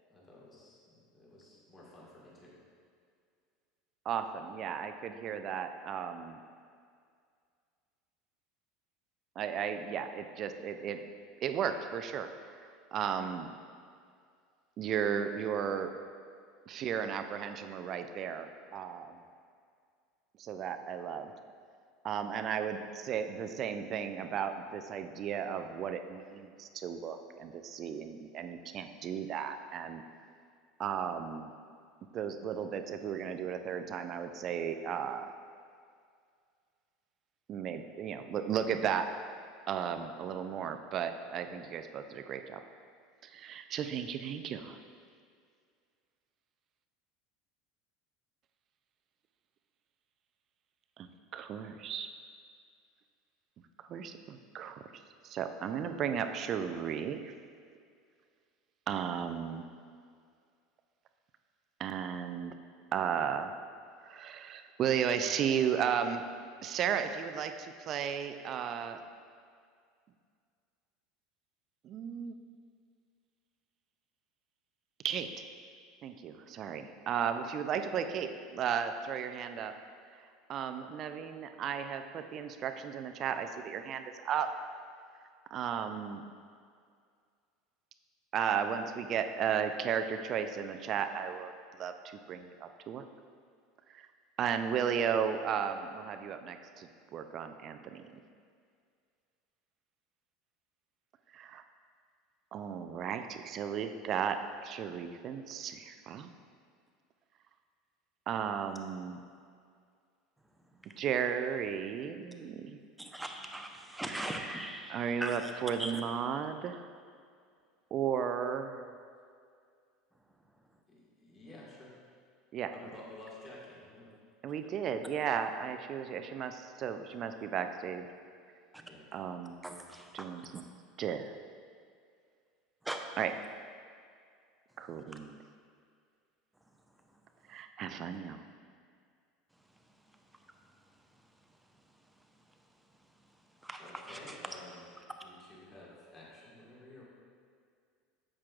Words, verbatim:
I thought it was it was more fun for me too. Awesome. Yeah, I could hear that. Um I I yeah, it just it it it worked for sure. Um, your your fear and apprehension were right there, um, so that I loved. Um, and I would say the same thing about this idea of what it means to look and to see, and and you can't do that. And um, those little bits, if we were going to do it a third time, I would say uh, maybe you know look, look at that um, a little more. But I think you guys both did a great job. So thank you, thank you. Of course. Of course, of course. So I'm going to bring up Sharif. Um, and uh, Willie, I see you. Um, Sarah, if you would like to play. Uh, Kate. Thank you. Sorry. Um, if you would like to play Kate, uh, throw your hand up. Um, Naveen, I have put the instructions in the chat. I see that your hand is up. Um, uh, once we get a character choice in the chat, I would love to bring you up to work. And Willio, um, we'll have you up next to work on Anthony. Alrighty, so we've got Sharif and Sarah. Um, Jerry, are you up for the mod? Or yeah, sure. Yeah. I thought we lost Jackie. We did, yeah. I, she was. She must. So she must be backstage, um, doing some stuff. All right. Cool beans. Have fun, y'all.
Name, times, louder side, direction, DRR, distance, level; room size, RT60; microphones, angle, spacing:
voice 1, 0.1-2.5 120.9-121.9 122.7-124.1 124.5-124.7 128.8-129.1 143.8-144.8 145.2-147.0, left 1 dB, 25° left, -5 dB, 1.9 m, -52 dB
voice 2, 4.1-6.4 9.4-11.0 11.4-12.3 12.9-13.5 14.8-15.9 16.7-19.2 20.4-21.3 22.0-30.0 30.8-31.5 32.1-35.3 37.5-39.1 39.7-42.6 43.2-44.8 51.0-51.1 51.3-52.1 53.9-54.8 55.2-57.3 58.9-59.7 61.8-62.5 62.9-63.5 64.0-66.2 66.6-69.0 71.8-72.3 75.0-75.3 76.0-79.7 80.5-84.5 85.5-86.2 88.3-91.5 91.8-93.0 93.9-94.1 94.4-98.1 101.3-101.6 102.5-106.3 108.3-109.2 111.0-112.8 114.9-116.9 117.9-118.9 122.5-122.7 124.4-128.1 129.1-129.6 130.1-130.6 131.0-131.4 133.2-133.3 134.8-135.4 137.5-138.4, right 8 dB, 45° right, 8 dB, 0.5 m, -35 dB
voice 3, 113.0-115.5 115.8-115.9 128.7-128.8 129.6-130.3 130.5-130.6 132.8-133.0 143.6-143.8 144.1-144.4, right 1 dB, 5° right, 3 dB, 0.8 m, -40 dB
10.0 x 7.4 x 2.5 m, 2.2 s
figure-of-eight pair, 75°, 0 cm